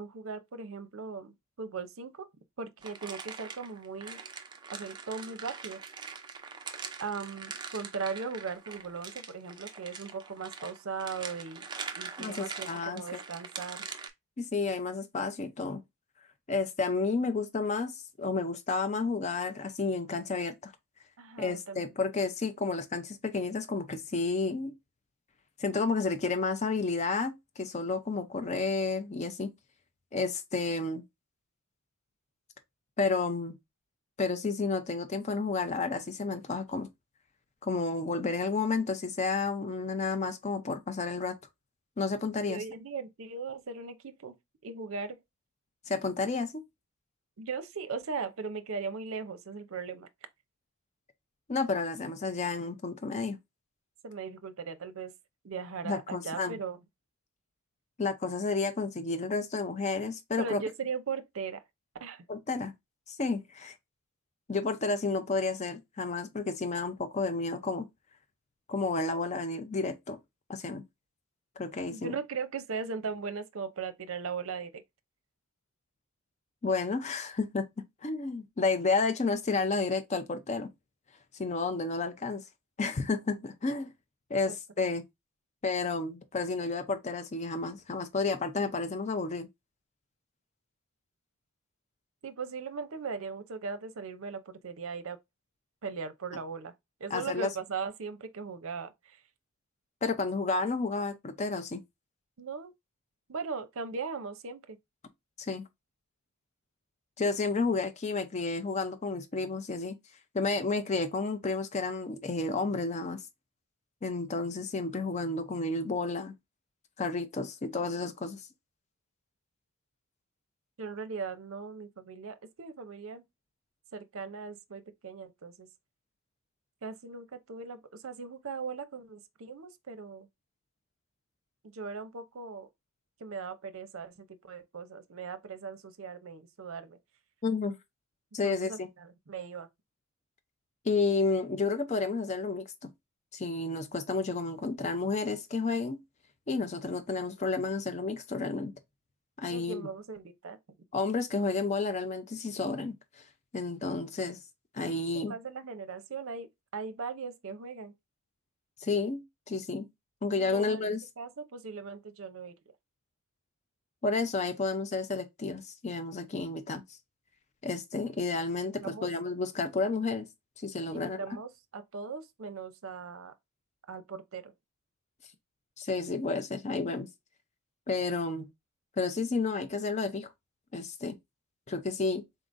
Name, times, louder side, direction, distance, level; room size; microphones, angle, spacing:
voice 1, 0.0-2.3 2.6-4.2 4.7-5.8 7.0-11.7 12.0-13.9 21.2-21.8 42.5-44.4 44.6-45.2 47.4-50.1 54.0-55.1 55.4-56.8 60.4-61.6 62.0-62.2 71.9-74.8 84.5-84.6 92.2-95.2 95.8-96.7 97.0-99.2 102.4-102.7 103.3-104.8 120.8-123.2 123.9-125.7 126.8-130.3 131.6-132.7 133.2-137.0 138.4-139.7 149.5-150.6 155.1-156.5 156.7-157.9 160.4-162.5 168.7-169.1 170.9-173.3 173.9-174.5, right 5 dB, 65° right, 0.6 m, -38 dB
sound 1, 2.8-14.1, right 5 dB, 20° right, 0.4 m, -43 dB
voice 2, 12.2-13.2 14.4-15.8 16.5-20.7 21.4-24.7 25.6-29.5 30.1-31.0 33.0-33.6 34.2-36.9 37.6-41.4 42.0-42.6 45.9-46.6 51.5-53.4 55.8-56.6 58.0-60.6 62.3-62.7 63.2-63.7 64.5-67.9 68.7-70.2 70.5-70.8 71.6-72.2 76.6-77.7 78.0-80.7 81.4-82.4 82.8-83.9 84.3-85.0 85.6-89.5 97.1-97.5 100.0-101.8 105.4-105.7 107.2-110.0 110.3-113.2 114.0-116.3 117.0-118.4 137.4-137.8 138.3-138.9 140.8-142.9 143.3-146.0 146.5-148.7 149.4-149.9 150.9-152.9 153.5-154.4 154.7-155.3 158.8-159.9 160.2-161.0 164.0-166.8 167.6-170.3 170.6-171.2 175.8-177.1 177.9-178.5 179.0-180.3 180.7-181.1 181.7-182.2, left 3 dB, 30° left, 0.5 m, -31 dB
3.9 x 3.7 x 2.5 m
head